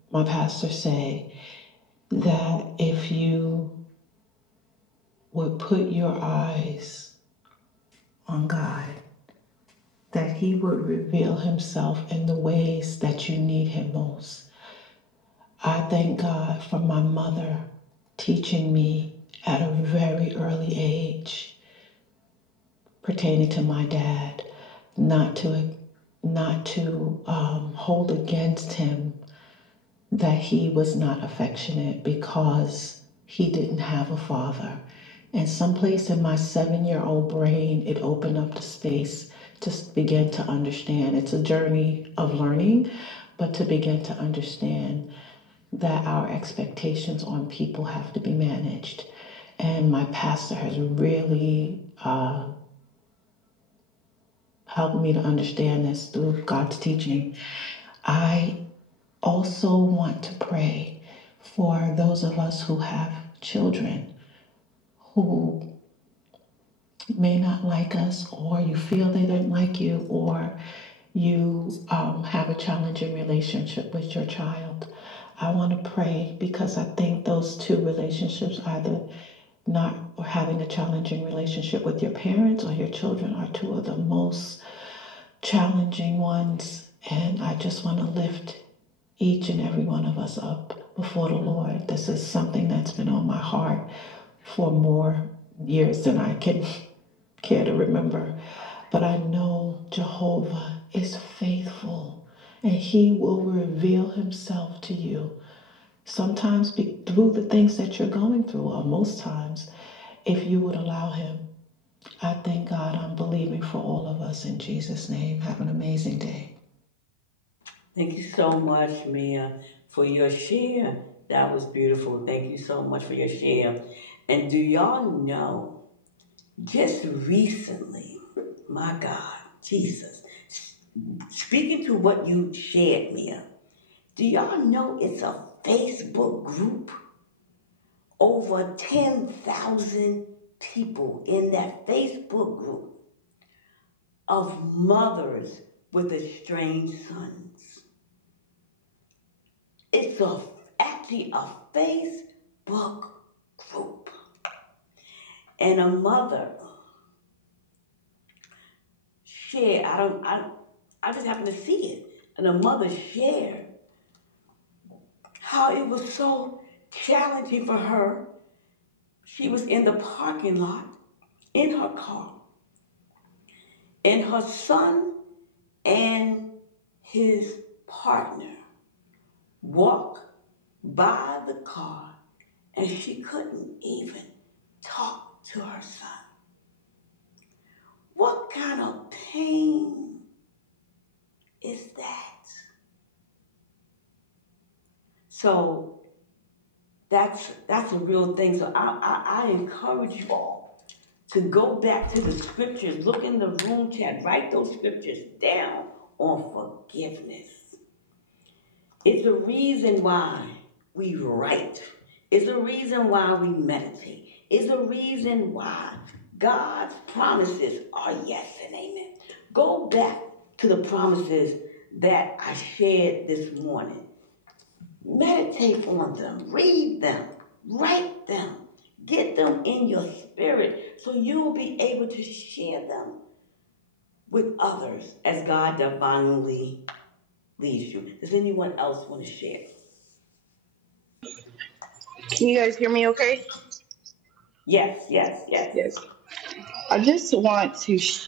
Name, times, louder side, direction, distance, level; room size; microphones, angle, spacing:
voice 1, 0.1-1.7 2.1-3.7 5.3-7.1 8.3-9.0 10.1-14.9 15.6-17.6 18.2-19.1 19.4-21.9 23.0-25.6 26.2-29.6 30.1-32.9 33.3-45.4 45.7-52.6 54.7-58.6 59.2-64.0 64.3-64.4 65.0-65.6 67.1-88.6 89.2-90.6 91.0-95.3 95.6-96.8 97.4-111.4 112.2-116.5, left 3 dB, 10° left, 2.0 m, -25 dB
voice 2, 118.0-120.9 121.3-125.7 126.6-133.4 134.2-135.3 135.6-137.0 138.2-140.2 140.6-142.8 144.3-145.6 145.9-147.5 149.9-150.4 150.8-152.1 152.7-152.9 153.6-154.2 155.0-156.7 159.3-160.4 161.0-161.9 162.4-163.6 165.4-166.5 166.9-168.2 169.3-170.8 171.5-172.3 174.0-175.1 175.8-176.5 177.0-177.5 177.9-178.6 179.6-180.0 180.8-182.1 182.8-184.2 184.8-185.1 185.4-186.2 188.2-190.2 191.6-192.6 195.3-195.8 197.1-200.6 201.3-205.8 206.2-207.4 209.0-210.6 210.9-211.9 212.3-216.0 216.4-220.2 220.6-221.5 221.9-224.0 225.0-227.3 227.6-228.6 229.0-233.1 234.3-236.7 237.6-239.6 243.5-243.6 244.7-245.7, left 4 dB, 70° left, 1.9 m, -24 dB
sound 1, 202.0-202.4, right 2 dB, 80° right, 2.1 m, -30 dB
voice 3, 241.2-241.7 242.1-243.4 245.7-245.9 246.3-248.2, right 10 dB, 30° right, 0.5 m, -23 dB
14.5 x 5.8 x 6.7 m
figure-of-eight pair, 90°, 0 cm